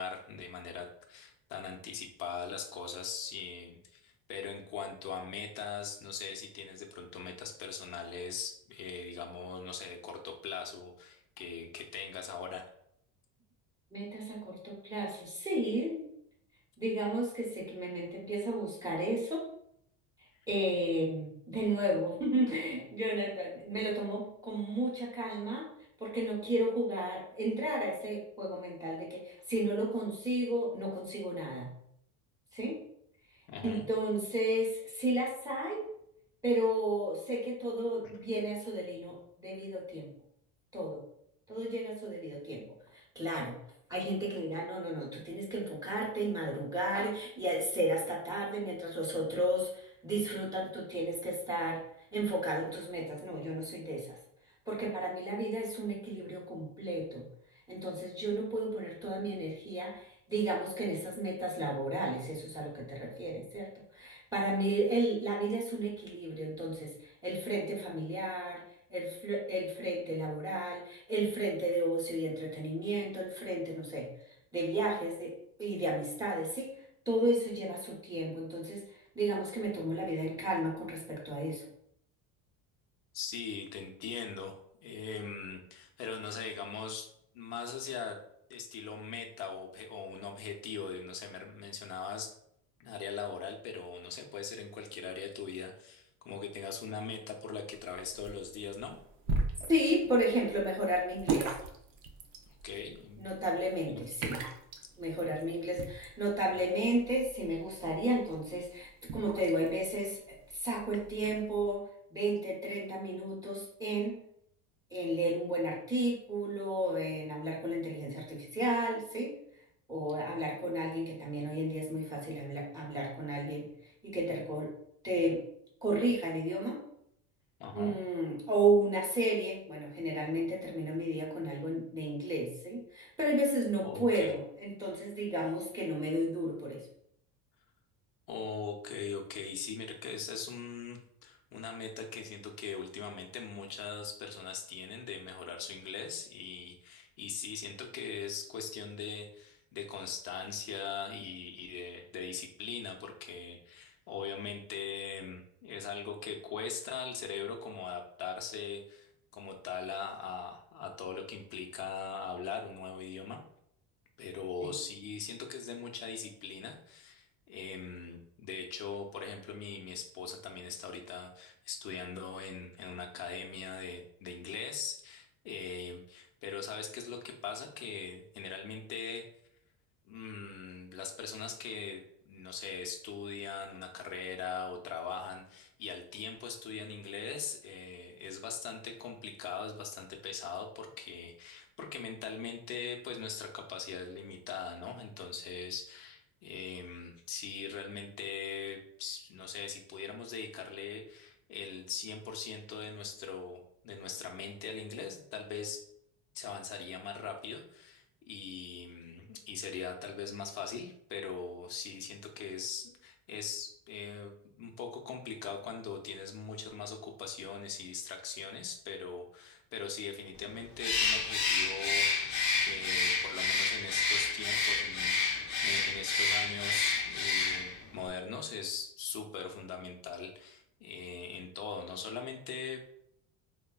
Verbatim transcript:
de manera tan anticipada las cosas, y- pero en cuanto a metas, no sé si tienes de pronto metas personales, eh, digamos, no sé, de corto plazo que, que tengas ahora. Metas a corto plazo. Sí, digamos que sé que mi mente empieza a buscar eso. Eh, de nuevo, Jonathan, me lo tomo con mucha calma porque no quiero jugar, entrar a ese juego mental de que si no lo consigo, no consigo nada, ¿sí? Ujú. Entonces, sí las hay, pero sé que todo viene a su delino- debido tiempo. Todo, todo llega a su debido tiempo. Claro, hay gente que dirá, no, no, no, tú tienes que enfocarte y madrugar y hacer hasta tarde mientras los otros disfrutan, tú tienes que estar enfocado en tus metas. No, yo no soy de esas, porque para mí la vida es un equilibrio completo. Entonces, yo no puedo poner toda mi energía, digamos que en esas metas laborales, eso es a lo que te refieres, ¿cierto? Para mí el- la vida es un equilibrio, entonces el frente familiar, el, fl- el frente laboral, el frente de ocio y entretenimiento, el frente, no sé, de viajes de, y de amistades, ¿sí? Todo eso lleva su tiempo, entonces digamos que me tomo la vida en calma con respecto a eso. Sí, te entiendo. Em, pero no sé, digamos, más hacia estilo meta o, obje- o un objetivo, de, no sé, me mencionabas área laboral, pero no sé, puede ser en cualquier área de tu vida, como que tengas una meta por la que trabajes todos los días, ¿no? Sí, por ejemplo, mejorar mi inglés, Ok. notablemente, sí. Mejorar mi inglés notablemente, sí me gustaría. Entonces, como te digo, hay veces saco el tiempo, veinte treinta minutos en, en leer un buen artículo, en hablar con la inteligencia artificial, ¿sí? O hablar con alguien que también hoy en día es muy fácil habla- hablar con alguien y que te, reco- te corrija el idioma. Ajá. Mm, o una serie, bueno, generalmente termino mi día con algo en- de inglés, ¿sí? Pero hay veces no Ok. puedo, entonces digamos que no me doy duro por eso. Ok, ok, sí, mira que esa es un, una meta que siento que últimamente muchas personas tienen de mejorar su inglés, y, y sí, siento que es cuestión de, de constancia y, y de, de disciplina, porque obviamente mm, es algo que cuesta al cerebro como adaptarse como tal a, a, a todo lo que implica hablar un nuevo idioma, pero Sí. sí siento que es de mucha disciplina. Em, de hecho, por ejemplo, mi, mi esposa también está ahorita estudiando en, en una academia de, de inglés, eh, pero ¿sabes qué es lo que pasa? Que generalmente mm, las personas que, no sé, estudian una carrera o trabajan y al tiempo estudian inglés, eh, es bastante complicado, es bastante pesado porque, porque mentalmente, pues nuestra capacidad es limitada, ¿no? Entonces, em, si realmente, ps, no sé, si pudiéramos dedicarle el cien por ciento de nuestro, de nuestra mente al inglés, tal vez se avanzaría más rápido y, y sería tal vez más fácil, pero sí siento que es, es eh, un poco complicado cuando tienes muchas más ocupaciones y distracciones, pero, pero sí definitivamente es un objetivo que por lo menos en estos tiempos, en, en- en estos años eh, modernos, es súper fundamental eh, en todo, no solamente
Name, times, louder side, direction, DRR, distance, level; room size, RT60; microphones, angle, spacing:
voice 1, 0.0-12.6 33.5-33.8 83.1-87.1 87.3-88.2 88.5-92.3 92.8-99.0 102.5-103.4 103.9-104.0 106.4-106.5 127.6-128.0 133.8-134.4 138.3-163.4 164.2-179.3 180.1-205.8 206.3-232.9, left 6 dB, 85° left, 2 dB, 0.6 m, -41 dB
voice 2, 13.9-16.1 16.8-19.4 20.5-25.7 26.0-31.7 32.5-32.8 33.6-35.9 36.4-40.1 40.7-41.0 41.5-42.7 42.9-43.5 43.9-51.8 52.1-54.2 54.7-57.3 57.7-68.6 68.9-74.1 74.5-75.3 75.6-76.7 77.1-81.6 99.7-101.5 103.2-104.4 105.0-114.2 114.9-119.3 119.9-124.7 125.0-125.4 125.8-126.8 127.7-136.8 164.6-164.7, right 1 dB, 10° right, -3 dB, 0.7 m, -33 dB
sound 1, 97.7-111.7, right 3 dB, 75° right, 0.6 m, -40 dB
Bird, 220.8-227.9, left 5 dB, 45° left, 0.5 m, -30 dB
3.2 x 2.1 x 2.2 m, 0.71 s
cardioid pair, 110°, 42 cm